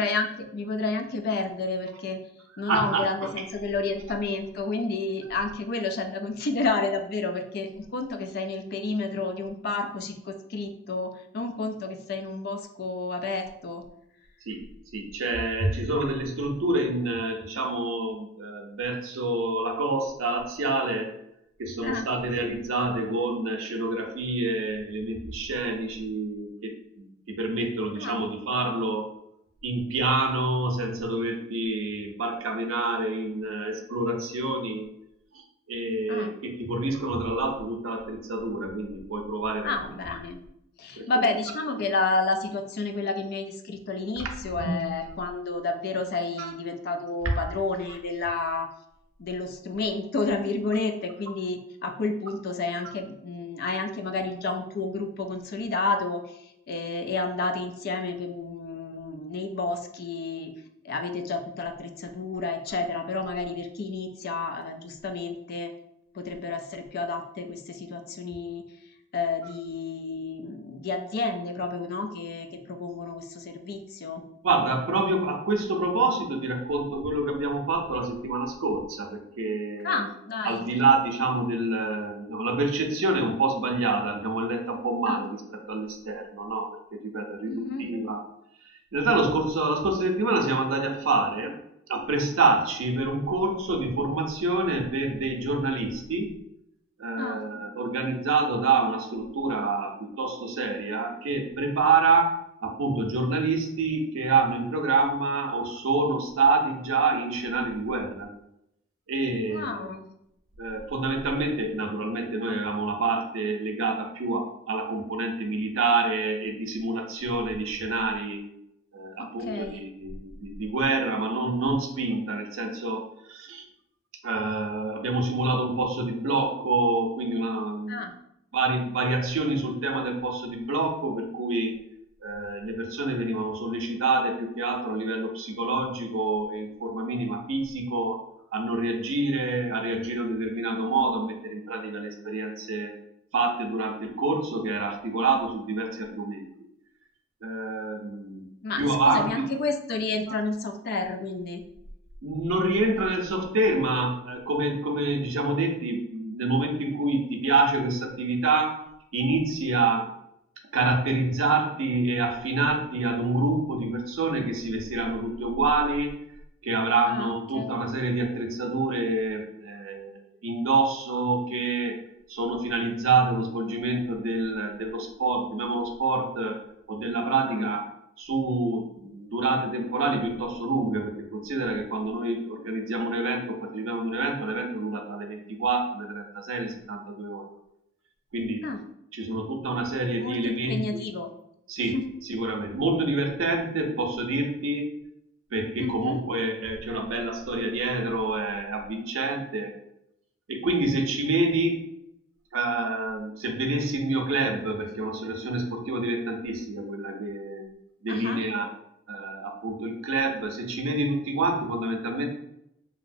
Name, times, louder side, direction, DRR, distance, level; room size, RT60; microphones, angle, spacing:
voice 1, 0.0-2.2 2.6-13.8 16.0-16.1 21.8-22.1 28.0-28.2 36.1-36.3 39.6-40.4 40.8-48.7 49.2-56.4 56.7-60.5 60.8-65.7 66.1-68.6 69.1-74.2 79.8-80.7 85.1-85.3 87.5-87.9 97.2-97.4 109.5-110.1 119.2-119.9 127.9-128.1 148.6-151.6 167.1-167.8 177.4-177.7 188.6-188.8 190.2-191.3 191.9-192.1 195.8-196.2 208.1-208.4, left 3 dB, 50° left, 6 dB, 0.3 m, -30 dB
voice 2, 2.7-3.3 14.5-14.6 14.9-21.1 21.6-29.1 29.6-34.9 35.3-39.8 41.0-41.1 44.2-44.3 44.6-44.7 46.4-46.5 74.4-80.0 80.4-86.7 87.0-88.2 88.9-91.5 91.9-96.3 97.0-102.4 102.6-108.3 109.1-109.7 110.6-118.4 118.9-123.6 124.2-128.1 128.5-131.7 132.2-138.2 138.5-142.9 143.3-146.5 147.4-148.5 148.8-149.5 150.3-150.4 152.2-158.8 159.1-160.1 160.7-166.2 166.6-170.2 170.4-172.0 172.3-176.6 176.9-177.8 178.2-187.4 188.3-188.7 189.1-190.8 191.7-192.0 192.2-194.9 195.5-199.7 200.5-201.8 202.5-207.7 208.0-208.7 209.1-212.3, right 3 dB, 85° right, 3 dB, 0.6 m, -27 dB
3.0 x 2.7 x 2.5 m, 0.78 s
head